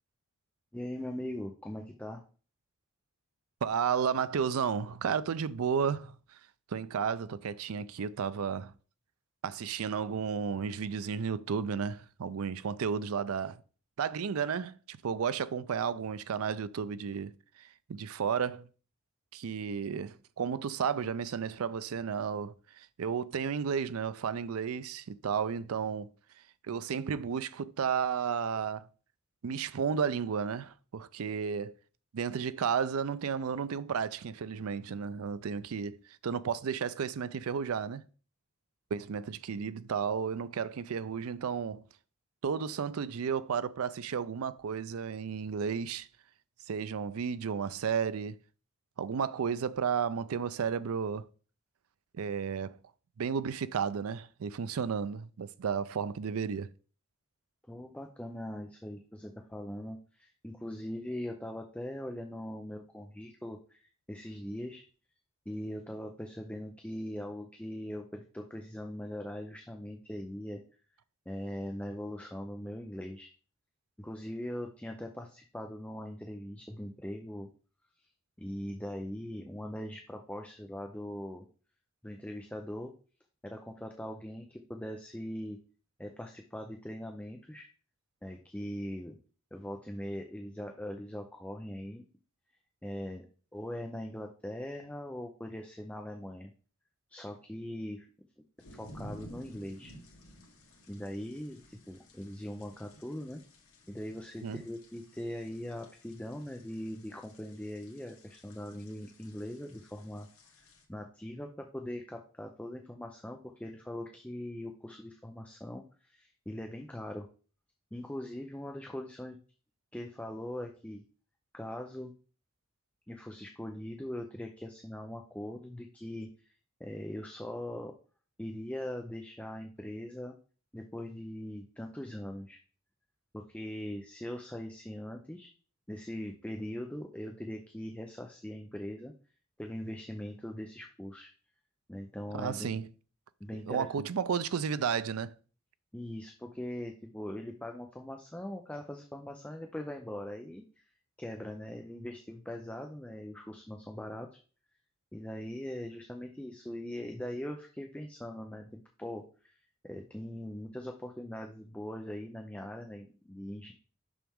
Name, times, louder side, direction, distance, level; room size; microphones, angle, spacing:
voice 1, 0.7-2.2 57.7-64.8 65.5-70.6 71.3-73.3 74.0-77.5 78.0-78.1 78.4-81.5 82.0-82.9 83.4-85.6 86.0-87.7 88.2-89.2 89.5-92.1 92.8-93.3 93.5-96.5 97.1-98.1 98.7-99.9 100.9-103.4 103.9-110.3 110.6-117.3 117.9-119.4 119.9-121.0 121.5-122.1 123.1-126.5 126.8-127.9 128.4-130.3 130.7-132.6 133.3-135.5 135.9-139.1 139.6-141.3 141.9-142.8 143.4-144.1 145.9-150.8 151.2-154.4 155.1-163.7, left 1 dB, 5° left, 0.5 m, -41 dB
voice 2, 3.6-6.2 6.7-8.7 9.4-13.6 14.0-17.3 17.6-18.7 19.3-26.1 26.6-28.9 29.4-31.7 32.1-36.0 36.2-38.0 38.9-41.8 42.4-46.1 46.7-48.4 49.0-51.3 52.2-52.8 53.2-56.7 104.4-104.6 142.3-142.9 143.7-145.3, right 6 dB, 90° right, 0.4 m, -33 dB
sound 1, 98.6-110.8, equal, 80° left, 2.0 m, -54 dB
7.2 x 5.9 x 3.5 m
head